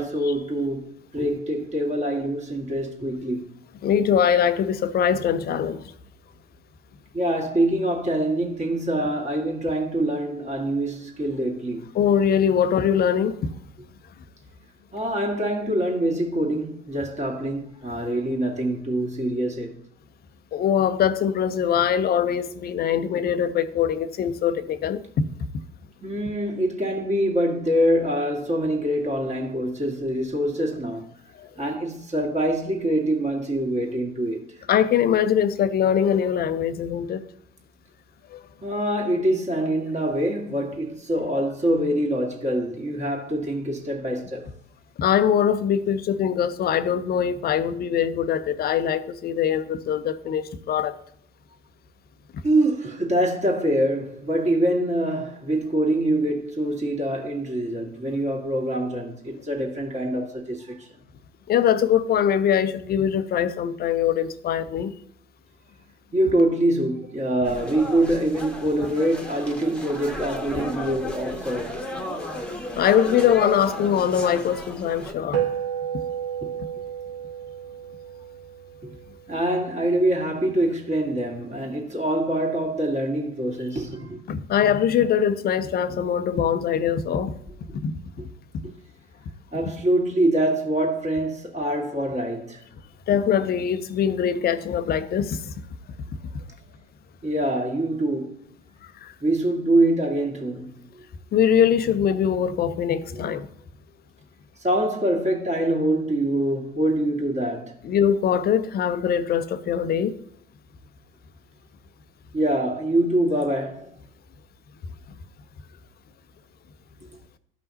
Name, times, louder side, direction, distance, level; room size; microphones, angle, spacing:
voice 1, 0.0-3.5 7.1-11.9 14.9-19.8 26.0-31.1 31.6-34.6 38.6-44.5 52.4-60.9 66.1-71.8 76.4-76.5 78.8-79.0 79.3-84.2 88.6-88.7 89.5-92.6 97.2-98.4 99.2-100.9 103.1-103.2 104.6-107.8 112.3-113.9, right 1 dB, 20° right, 2.0 m, -25 dB
voice 2, 3.8-5.8 11.9-13.5 20.5-25.3 31.4-31.5 34.7-37.2 38.3-38.5 45.0-50.9 59.3-59.4 61.5-64.9 72.7-75.5 84.3-87.3 87.8-87.9 93.1-95.5 96.3-96.4 98.8-99.1 101.3-103.5 107.8-110.1, left 8 dB, 30° left, 0.6 m, -22 dB
sound 1, 67.4-75.1, left 1 dB, 5° left, 1.4 m, -34 dB
sound 2, 75.3-80.0, right 9 dB, 80° right, 1.0 m, -31 dB
13.0 x 5.4 x 2.8 m
figure-of-eight pair, 65°, 30 cm